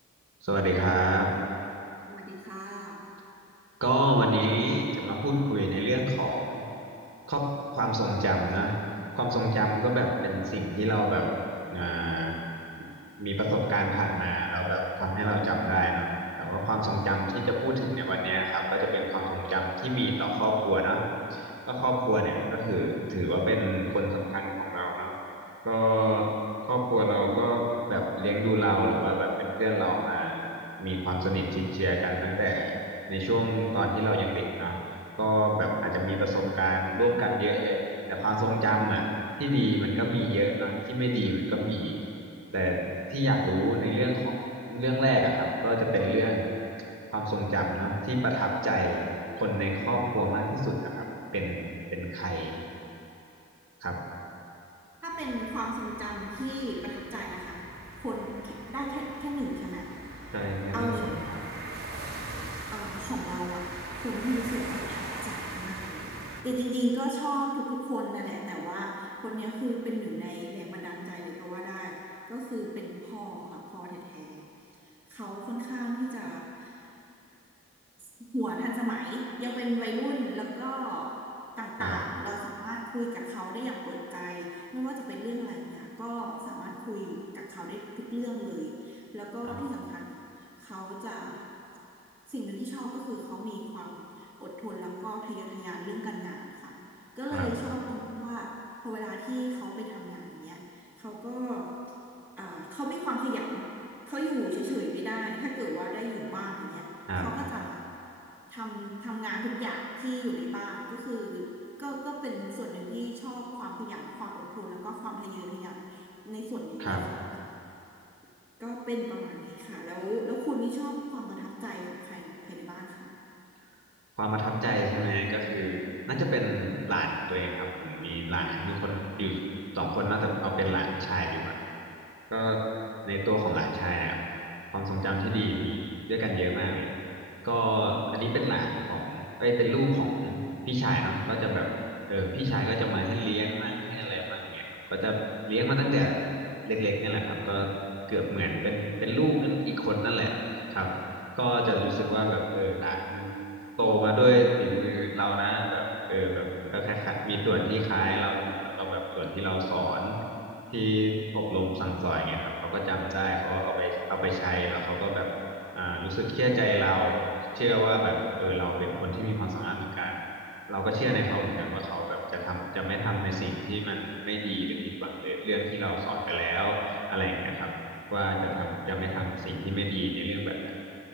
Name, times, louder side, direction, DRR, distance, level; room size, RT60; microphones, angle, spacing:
voice 1, 0.4-1.3 3.8-6.6 7.3-8.7 9.1-11.3 11.7-12.4 12.8-12.9 13.2-16.1 16.4-21.0 21.3-25.1 25.6-26.3 26.7-30.4 30.8-32.8 33.1-34.8 35.2-37.8 38.1-39.1 39.4-41.9 42.5-42.8 43.1-44.4 44.7-46.5 47.1-49.1 49.3-52.6 53.8-54.0 60.3-61.2 81.8-82.0 89.5-89.6 97.3-97.5 107.1-107.3 116.8-117.0 124.2-129.4 129.7-131.6 132.3-132.6 133.0-134.2 134.7-136.9 137.4-140.4 140.7-141.7 142.1-146.2 146.6-147.7 148.1-150.3 150.7-151.0 151.3-153.4 153.8-160.2 160.7-165.3 165.8-167.3 167.5-170.2 170.7-177.7 178.1-180.7, right 1 dB, 80° right, 1 dB, 1.7 m, -28 dB
voice 2, 2.1-3.1 17.0-17.1 55.0-57.7 58.0-60.4 60.7-61.1 62.4-66.2 66.4-74.5 75.1-76.9 78.2-81.2 81.6-90.2 90.6-91.5 92.3-96.8 97.1-100.6 101.0-101.8 102.4-103.7 104.1-107.8 108.5-111.5 111.8-117.4 118.6-123.2 128.7-128.8 132.4-132.5, right 1 dB, 10° right, -4 dB, 1.5 m, -35 dB
sound 1, 55.1-66.4, right 2 dB, 50° right, 1.3 m, -41 dB
12.5 x 7.4 x 8.6 m, 2.8 s
head